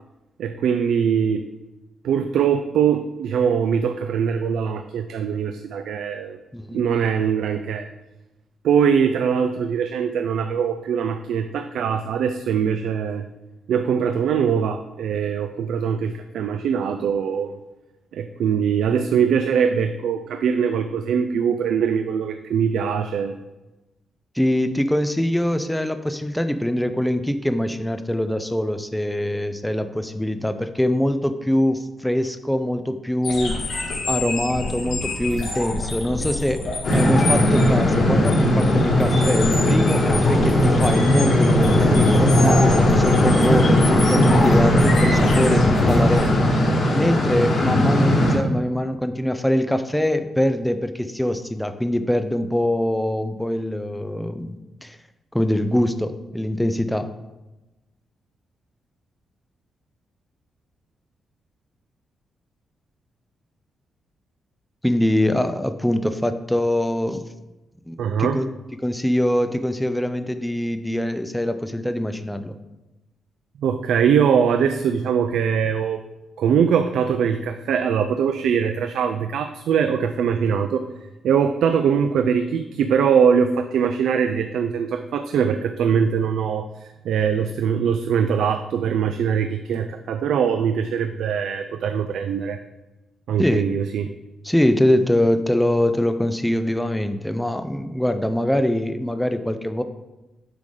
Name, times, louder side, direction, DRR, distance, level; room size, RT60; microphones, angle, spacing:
voice 1, 0.4-1.5 2.0-6.4 6.7-7.9 8.6-13.3 13.7-17.6 18.1-23.4 68.0-68.4 73.6-76.0 76.4-80.8 81.2-92.6 93.3-94.1, right 7 dB, 90° right, 7 dB, 0.3 m, -22 dB
voice 2, 24.4-33.6 34.1-36.6 36.9-46.4 46.9-55.0 55.3-57.1 64.8-67.2 67.9-68.5 68.8-72.5 93.4-93.6 94.4-99.8, left 1 dB, 5° left, 9 dB, 0.3 m, -23 dB
sound 1, 33.2-46.3, left 2 dB, 80° left, 1.8 m, -28 dB
sound 2, 36.8-48.4, left 1 dB, 50° left, 1.7 m, -18 dB
7.7 x 4.8 x 3.7 m, 1.0 s
wide cardioid pair, 155°, 0 cm